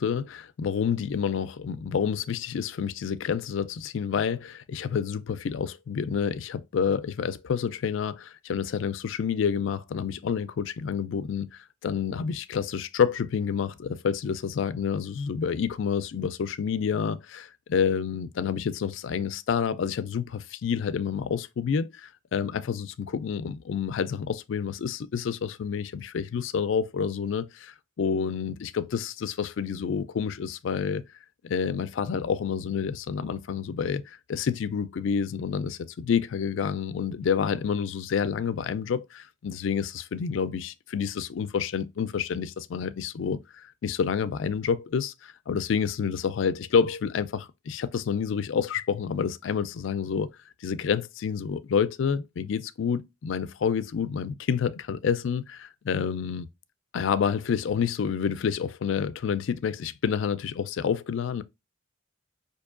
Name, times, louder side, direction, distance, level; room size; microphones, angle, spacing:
voice 1, 0.0-31.0 31.4-50.3 50.6-56.5 56.9-61.4, left 6 dB, 65° left, 0.4 m, -28 dB
4.5 x 2.7 x 2.4 m
head